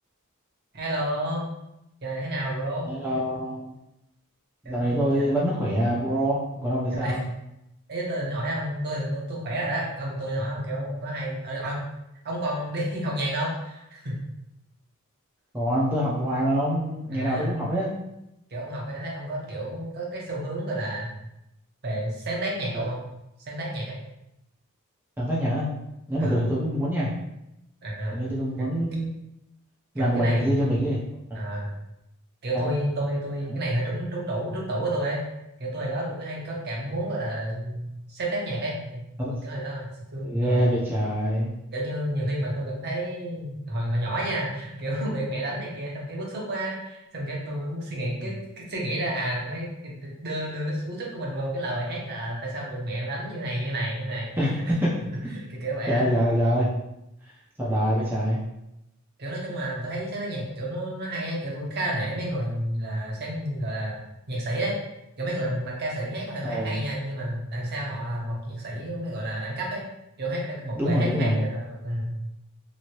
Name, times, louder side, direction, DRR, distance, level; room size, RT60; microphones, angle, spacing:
voice 1, 0.7-1.5 2.0-2.9 4.6-5.3 6.9-7.2 7.9-11.8 12.2-14.2 17.1-17.5 18.5-21.1 21.8-23.0 23.5-24.0 26.2-26.4 27.8-28.2 28.6-28.7 30.0-30.8 31.3-31.7 32.4-35.2 35.6-40.7 41.7-54.6 55.3-56.1 59.2-64.0 64.3-64.7 65.2-69.8 70.2-72.3, right 1 dB, 50° right, -3 dB, 0.8 m, -30 dB
voice 2, 2.9-3.7 4.6-7.2 15.5-17.9 22.7-22.9 25.2-25.6 26.1-27.1 28.1-29.1 29.9-31.0 31.3-31.4 32.5-32.7 39.2-39.3 40.2-41.5 54.4-54.9 55.9-56.7 57.6-58.4 66.4-66.8 70.8-71.4, equal, 10° right, -7 dB, 0.5 m, -25 dB
3.0 x 2.7 x 2.8 m, 0.86 s
head